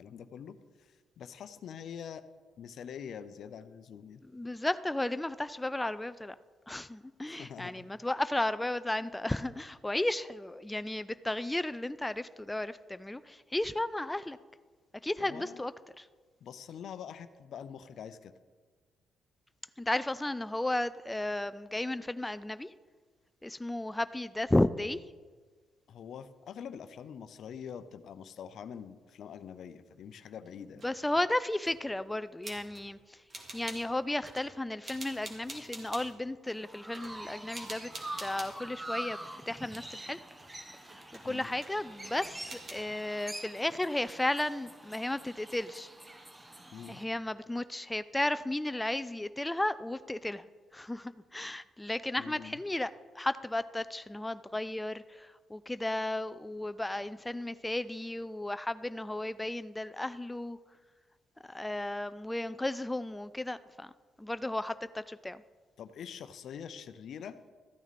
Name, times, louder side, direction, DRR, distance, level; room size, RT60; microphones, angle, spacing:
voice 1, 0.0-2.2 2.6-4.2 7.4-7.9 15.2-15.6 16.4-18.3 25.9-30.8 41.2-41.5 46.7-47.0 52.2-52.6 65.8-67.4, left 8 dB, 65° left, 12 dB, 0.6 m, -45 dB
voice 2, 4.3-6.4 6.7-14.4 15.0-15.7 16.0-16.1 19.8-22.7 23.4-25.0 30.8-33.2 33.5-37.9 38.2-40.2 40.9-45.9 46.9-50.5 50.7-60.6 61.4-63.9 64.2-65.4, left 1 dB, 10° left, 13 dB, 0.3 m, -34 dB
sound 1, 30.4-31.0 31.6-31.8 32.4-32.9 33.3-33.9 34.2-34.5 34.8-36.2 36.9-37.2 37.5-38.6 39.8-40.5 40.9-42.2 42.5-42.8, right 2 dB, 45° right, 2.1 m, -47 dB
Chirp tweet, 36.5-47.0, right 1 dB, 15° right, 1.0 m, -45 dB
13.5 x 9.2 x 4.2 m, 1.5 s
cardioid pair, 90°, 0 cm